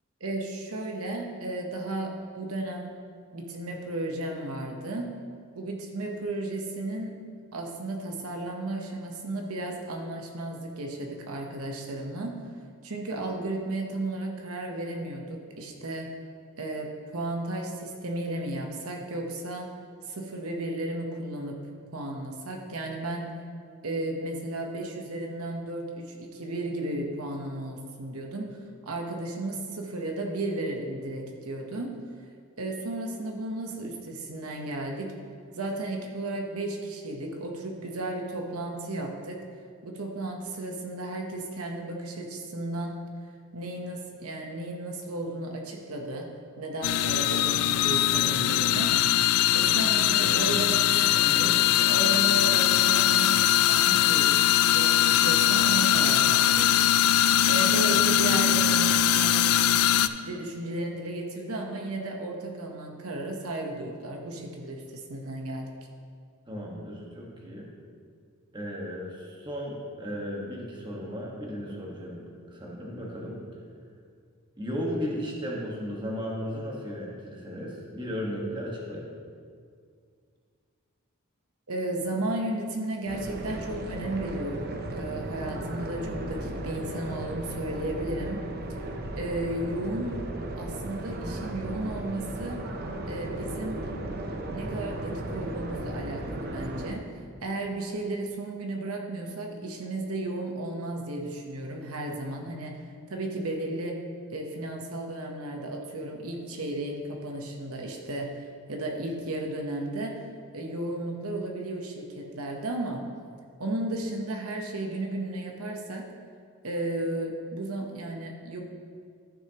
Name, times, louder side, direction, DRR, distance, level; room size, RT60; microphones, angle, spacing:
voice 1, 0.2-2.9 3.3-5.1 5.5-7.2 7.5-12.4 12.8-16.1 16.6-19.7 20.0-21.6 21.9-23.3 23.8-32.0 32.6-35.1 35.5-39.4 39.8-43.1 43.5-46.3 46.6-49.0 49.5-53.3 53.7-54.3 54.7-56.8 57.5-59.5 60.1-65.7 81.7-88.4 89.2-90.2 90.6-92.6 93.1-93.9 94.5-97.1 97.4-104.0 104.3-110.3 110.5-113.0 113.6-116.0 116.6-118.6, right 2 dB, 85° right, 1 dB, 1.0 m, -34 dB
sound 1, 46.8-60.1, left 11 dB, 90° left, 0.3 m, -22 dB
voice 2, 66.5-67.7 68.5-73.4 74.6-79.1, equal, 20° right, -3 dB, 1.4 m, -35 dB
sound 2, 83.1-96.9, right 1 dB, 45° right, 0.7 m, -35 dB
13.5 x 6.3 x 2.9 m, 2.1 s
head